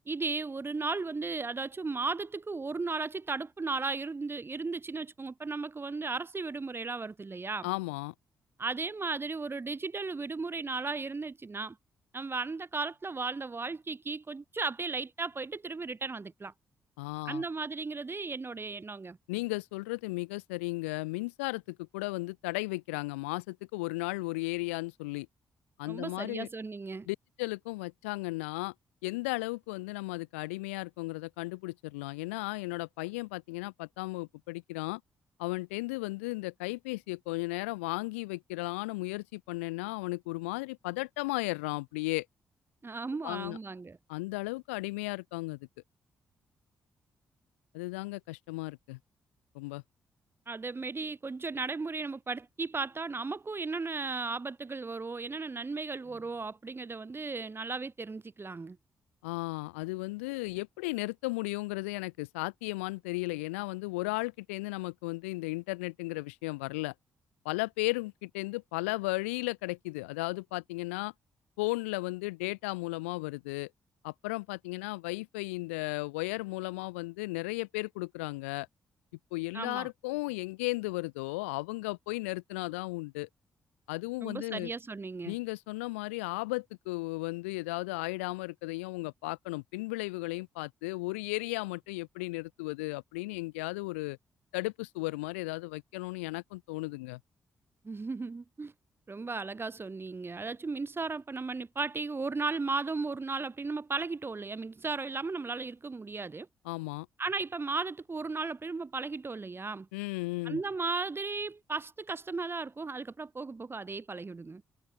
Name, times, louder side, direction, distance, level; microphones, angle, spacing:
voice 1, 0.1-7.7 8.6-11.8 12.1-16.5 17.2-19.2 25.9-27.1 42.8-44.0 50.5-58.8 79.5-79.9 84.2-85.4 97.8-98.7 99.1-106.5 107.2-109.9 110.4-114.6, right 4 dB, 35° right, 3.3 m, -35 dB
voice 2, 7.6-8.1 17.0-17.4 19.3-25.3 25.8-26.5 27.1-28.7 29.0-35.0 35.4-42.3 43.2-43.6 44.1-45.6 47.7-49.0 49.5-49.8 59.2-66.9 67.4-71.1 71.6-73.7 74.0-78.7 79.3-83.3 83.9-84.7 85.3-94.2 94.5-97.2 106.6-107.1 109.9-110.6, left 24 dB, 90° left, 2.4 m, -35 dB
hypercardioid pair, 40°, 7 cm